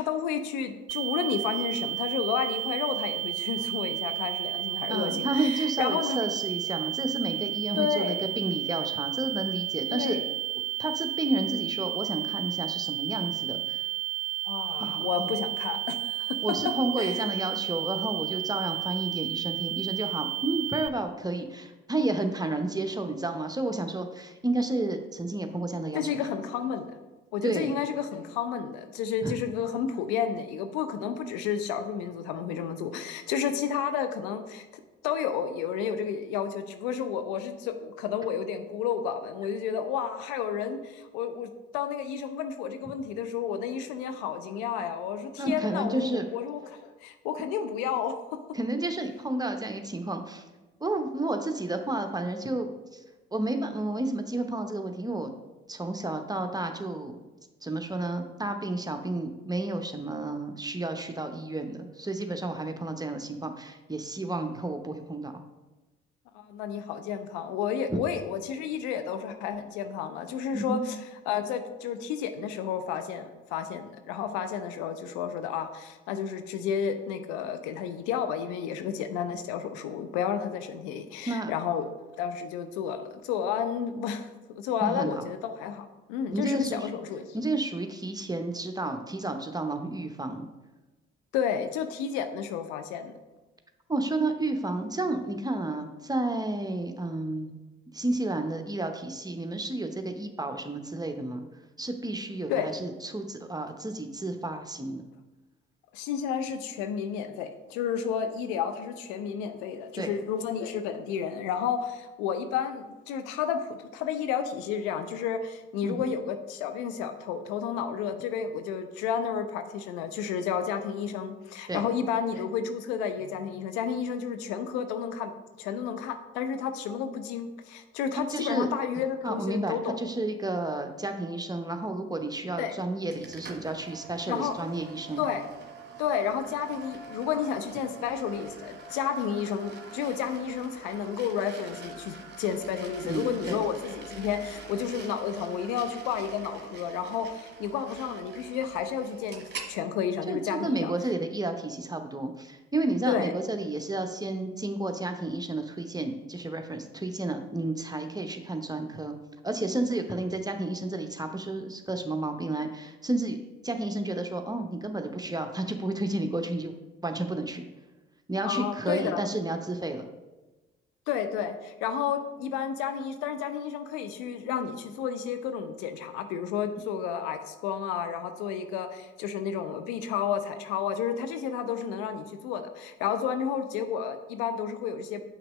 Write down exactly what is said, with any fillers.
都会去，就无论你发现是什么，它是额外的一块肉，他也会去做一下，看是良性还是恶性。嗯、他会至少测试一下嘛，这是每个医院会做的一个病理调查，这个能理解。但是他是病人自己说，我想看一下是什么样子的。啊，我不想看。我是通过有这样的要求，然后我就照样翻译给医生听，医生就好，嗯 ，very well， 可以。他也很坦然接受，你知道吗？所以我想说，应该是曾经也碰过这样的要求。这是一个很 common 的。我觉得这应该是个很 common 的，这是就是个很普遍的一个，不可能不只是少数民族他们会这么做，就是其他的可能都有有人有这个要求，只不过是我我是可能我有点孤陋寡闻，我就觉得哇，还有人，我我当那个医生问出我这个问题的时候，我那一瞬间好惊讶呀！我说天哪，就是、我说我我肯定不要，可能就是你碰到这样一个情况，我我自己的话，反正就我没办我没什么机会碰到这个问题，因为我从小到大就。怎么说呢？大病小病没有什么需要去到医院的，所以基本上我还没碰到这样的情况，也希望以后我不会碰到。啊，那你好健康，我也我也我其实一直也都是还很健康的，就是说，呃，在就是体检的时候发现发现的，然后发现的时候就说说的啊，那就是直接那个给他移掉吧，因为也是个简单的小手术，不要让他在身体里，然后当时就做了，做完做完了，我觉得都还好。嗯，就是小手术。你这个属于提前知道、提早知道，然后预防。对，就体检的时候发现的。哦，说到预防，这样你看啊，在嗯新西兰的医疗体系，你们是有这个医保什么之类的吗？是必须有的，还是出自呃自己自发型的？新西兰是全民免费，就是说医疗它是全民免费的，就是如果你是本地人，然后我一般就是它的普它的医疗体系是这样，就是你如果有个小病小头头疼脑热，这边有个就 general practitioner， 就是叫家庭医生，然后一般你都会注册在一个家庭医生，家庭医生就是全科都能看，全都能看，但是他什么都不精，就是他基本上大约的东西都懂。啊，我明白，他就是一个家庭医生，然后如果你需要专业的知识，你就要去 specialist 专业医生。对。对，然后家庭医，如果你想去见 specialist， 家庭医生只有家庭医生才能够 reference 你去见 specialist。如果你说我自己今天我就是脑子疼，我一定要去挂一个脑科，然后你挂不上了，你必须还是要去见全科医生，就是家庭医生。跟美国这里的医疗体系差不多，因为你知道美国这里也是要先经过家庭医生的推荐，就是 reference 推荐了，你才可以去看专科，而且甚至有可能你在家庭医生这里查不出个什么毛病来，甚至家庭医生觉得说，哦，你根本就不需要，他就不会推荐你过去，你就完全不能去。你要去可以，哦，但是你要自费了。对对，然后一般家庭医，但是家庭医生可以去让你去做一些各种检查，比如说做个 X 光啊，然后做一个就是那种 B 超啊、彩超啊，就是他这些他都是能让你去做的。然后做完之后，结果一般都是会有这些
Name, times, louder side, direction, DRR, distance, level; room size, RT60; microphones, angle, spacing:
voice 1, 0.0-6.2 7.8-8.3 9.9-10.2 14.4-16.6 17.0-17.3 25.9-26.9 27.3-34.7 35.0-48.2 66.3-71.0 71.3-81.9 82.2-87.4 91.3-93.1 102.5-102.7 105.9-125.3 125.6-130.0 132.6-132.7 134.3-134.6 135.2-135.4 136.0-150.9 153.1-153.3 168.4-169.2 171.1-185.2, left 8 dB, 65° left, 8 dB, 0.6 m, -31 dB
sound 1, 0.9-20.9, right 16 dB, 50° right, 0.5 m, -32 dB
voice 2, 4.9-10.2 10.8-13.9 14.8-15.3 16.4-26.1 27.4-27.8 29.2-29.3 45.4-46.2 48.5-50.4 50.8-53.0 53.3-55.3 55.7-57.2 57.6-65.4 70.5-70.8 81.3-81.5 84.8-85.2 86.3-86.9 87.3-90.5 93.9-97.5 97.9-101.4 101.8-105.0 110.0-110.1 115.8-116.0 121.7-121.8 128.3-128.7 129.2-135.3 143.1-143.6 150.3-159.1 159.4-163.4 163.6-166.7 167.0-167.7 168.3-170.0, right 2 dB, 10° right, 5 dB, 0.8 m, -31 dB
sound 2, 133.1-149.7, right 4 dB, 35° right, 1.3 m, -45 dB
8.1 x 5.8 x 3.1 m, 1.1 s
figure-of-eight pair, 40°, 32 cm